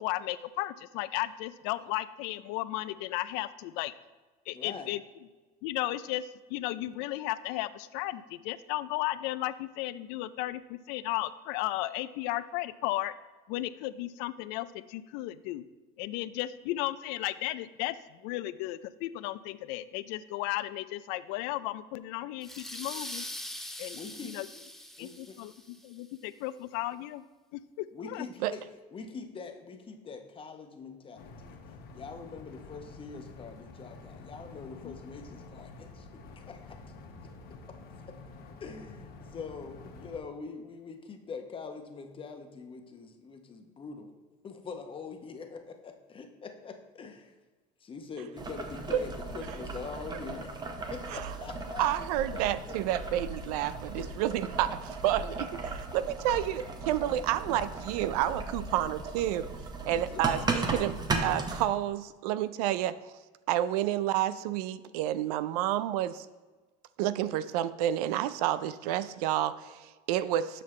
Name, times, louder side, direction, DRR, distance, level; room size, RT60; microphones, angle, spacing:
voice 1, 0.0-3.9 4.5-5.0 5.6-13.1 13.5-15.6 16.0-23.3 23.8-24.0 24.3-24.5 25.0-27.2 27.5-28.3 34.8-35.0, left 16 dB, 70° left, 15 dB, 0.4 m, -35 dB
voice 2, 4.5-4.9 23.9-24.6 25.0-25.4 27.9-28.6 28.9-31.6 31.9-36.8 38.6-44.1 44.4-47.3 47.8-50.6 50.9-51.9 52.3-53.0 54.0-54.1 59.9-60.3, left 5 dB, 30° left, 5 dB, 0.8 m, -44 dB
sound 1, 22.4-25.9, left 1 dB, ahead, 0.5 m, -42 dB
sound 2, 31.2-40.2, left 3 dB, 55° left, 1.0 m, -49 dB
Boiling, 48.4-61.6, right 3 dB, 20° right, 0.8 m, -36 dB
voice 3, 51.8-59.5 59.9-63.0 63.5-66.3 67.0-70.6, right 12 dB, 90° right, 15 dB, 0.4 m, -30 dB
6.8 x 5.5 x 3.2 m, 1.3 s
supercardioid pair, 105°, 19 cm